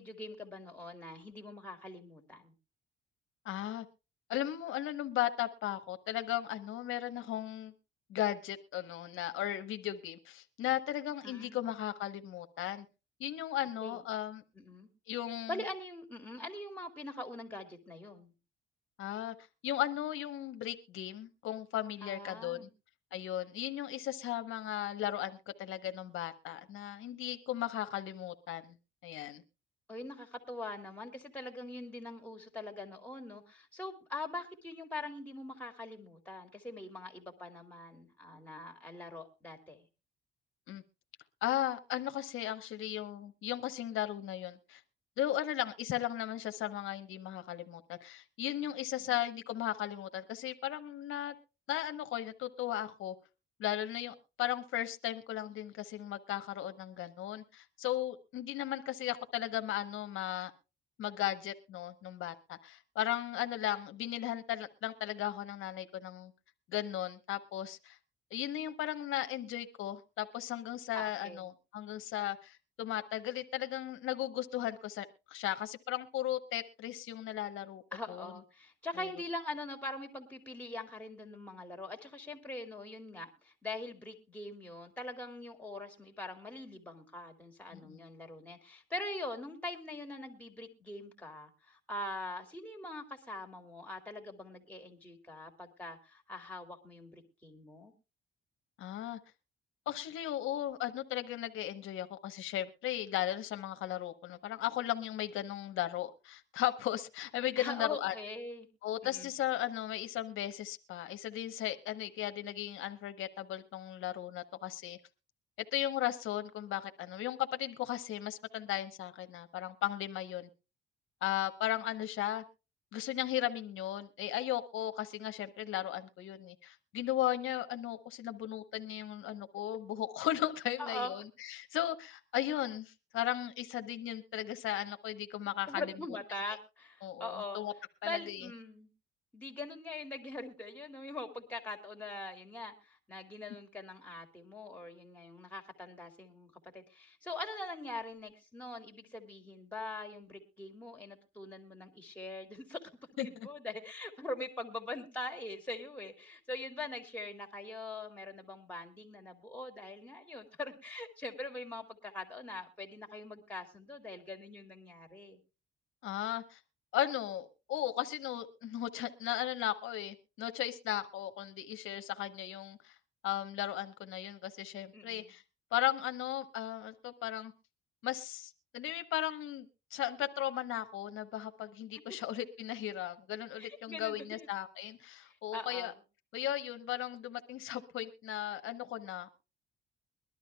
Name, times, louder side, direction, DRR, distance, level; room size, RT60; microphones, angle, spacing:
voice 1, 0.0-2.5 11.2-11.6 13.8-14.0 14.5-14.9 15.5-18.3 22.0-22.7 29.9-39.8 49.0-49.2 70.9-71.4 77.9-97.9 107.6-108.7 109.0-109.3 130.8-131.1 135.7-137.6 138.0-138.9 139.3-152.9 153.2-165.4 174.9-175.3 183.6-184.5 185.2-186.0, left 2 dB, 5° left, 2 dB, 2.4 m, -43 dB
voice 2, 3.4-3.9 4.3-7.7 8.1-12.9 13.2-14.4 15.1-15.5 19.0-19.3 19.6-22.7 23.1-28.8 29.0-29.4 40.7-40.8 41.4-44.8 45.2-51.3 51.7-53.1 53.6-60.5 61.0-66.3 66.7-68.0 68.3-77.8 78.1-78.3 87.7-88.0 98.8-99.2 99.9-108.1 108.8-115.0 115.7-120.5 121.2-122.4 122.9-135.8 137.0-137.7 138.0-138.5 153.2-153.3 166.0-166.6 166.9-172.9 173.2-175.4 175.7-177.5 178.0-185.9 186.3-189.4, left 13 dB, 80° left, 8 dB, 0.9 m, -36 dB
22.0 x 12.0 x 2.2 m, 0.29 s
cardioid pair, 120°, 21 cm